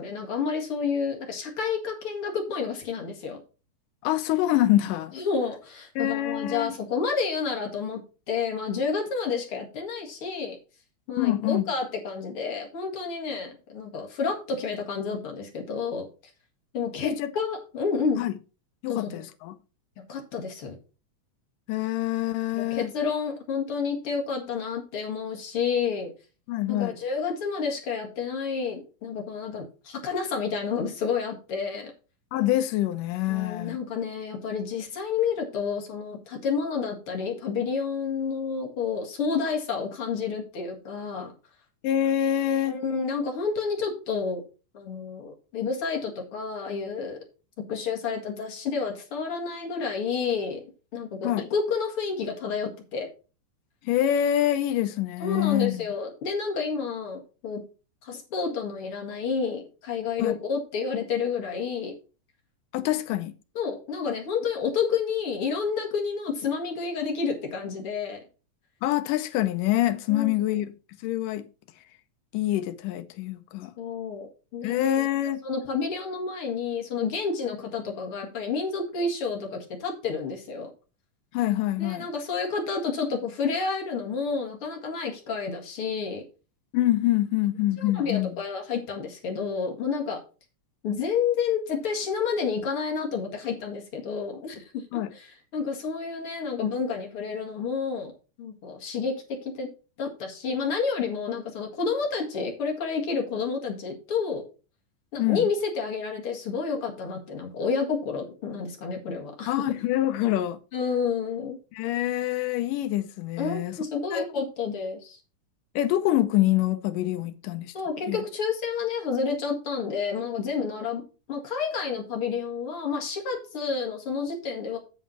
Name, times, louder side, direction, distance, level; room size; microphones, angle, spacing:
voice 1, 0.0-3.4 5.1-8.0 8.3-10.6 11.1-16.1 16.7-18.2 18.9-19.2 20.1-20.7 22.5-26.1 26.7-31.9 33.3-41.3 42.7-44.4 44.7-47.2 47.7-50.6 50.9-53.1 55.2-57.6 58.0-61.9 63.5-68.2 70.1-70.4 73.8-74.9 75.4-80.7 81.8-86.2 87.8-90.2 90.8-94.8 95.1-98.1 98.4-99.7 100.0-104.4 105.1-109.6 110.7-111.6 113.4-115.2 117.7-121.0 121.3-124.8, left 5 dB, 45° left, 2.5 m, -30 dB
voice 2, 4.0-5.1 6.0-6.7 11.2-11.6 17.0-17.3 18.2-18.3 18.8-19.5 21.7-22.9 26.5-27.0 32.3-33.8 41.8-42.8 51.2-51.5 53.8-55.8 60.2-60.4 62.7-63.3 68.8-70.7 71.0-71.5 72.3-73.7 74.6-75.4 81.3-82.1 86.7-88.4 94.9-95.1 105.2-105.5 109.5-110.6 111.7-113.8 114.1-114.2 115.8-117.7 118.1-118.2, left 13 dB, 90° left, 2.3 m, -25 dB
8.3 x 7.2 x 4.3 m
omnidirectional pair, 3.7 m